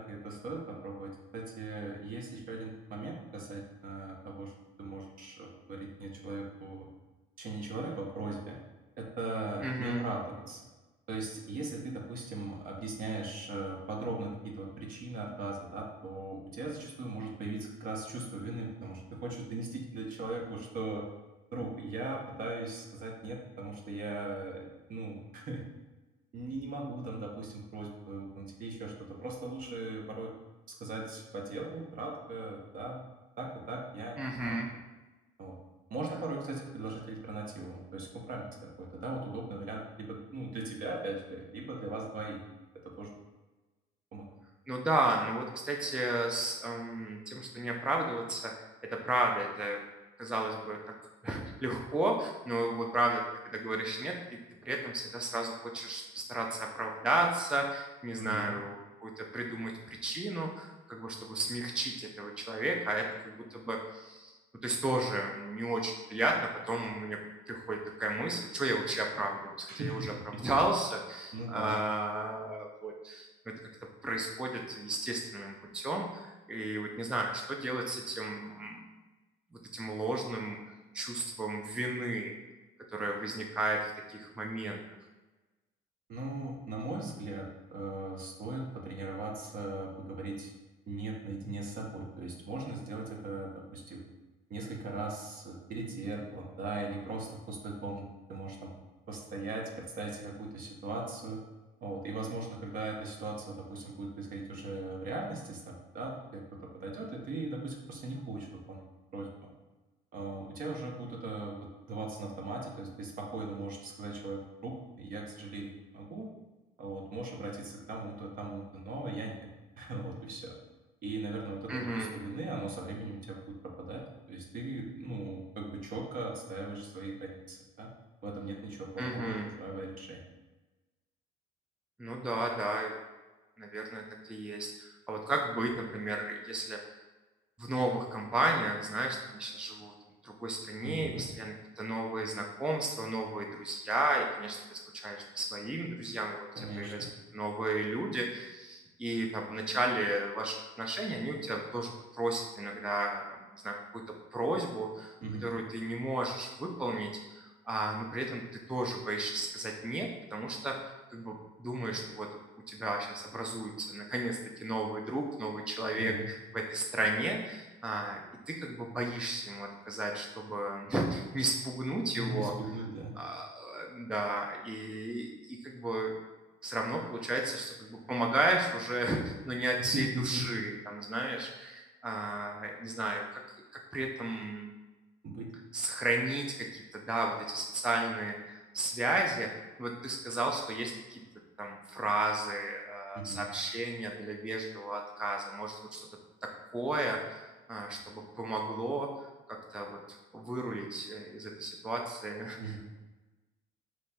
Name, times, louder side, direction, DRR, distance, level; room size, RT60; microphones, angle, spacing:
voice 1, 0.0-4.5 4.8-6.9 7.4-8.6 9.0-10.6 11.1-21.1 21.5-25.6 26.3-30.3 30.7-33.0 33.4-34.6 35.4-35.6 35.9-42.4 42.8-43.1 44.1-44.3 58.2-58.6 69.7-70.2 71.3-71.8 86.1-90.5 90.9-94.0 94.5-98.7 99.1-101.4 101.8-108.8 109.1-109.3 110.1-116.3 116.8-119.4 119.8-120.5 121.0-127.9 128.2-130.2 140.8-141.2 146.5-147.1 155.2-155.5 165.9-166.3 172.1-173.1 179.8-180.4 185.2-185.5 193.1-193.5 202.6-202.8, right 2 dB, 55° right, 0 dB, 0.8 m, -39 dB
voice 2, 9.6-10.0 34.2-34.7 44.7-48.5 48.9-49.8 50.2-50.8 51.2-64.3 64.6-67.2 67.5-73.5 74.0-78.8 79.7-80.6 80.9-82.3 82.9-84.8 121.7-122.1 129.0-129.5 132.0-133.0 133.6-137.0 137.6-139.9 140.2-147.1 147.3-154.0 154.3-162.4 162.7-168.2 168.5-172.5 173.2-176.1 176.6-183.6 183.9-184.7 185.7-189.5 189.8-191.2 191.6-196.1 196.7-199.1 199.7-202.8, right 2 dB, 5° right, 0 dB, 0.4 m, -34 dB
4.2 x 3.0 x 2.2 m, 1.1 s
cardioid pair, 110°, 17 cm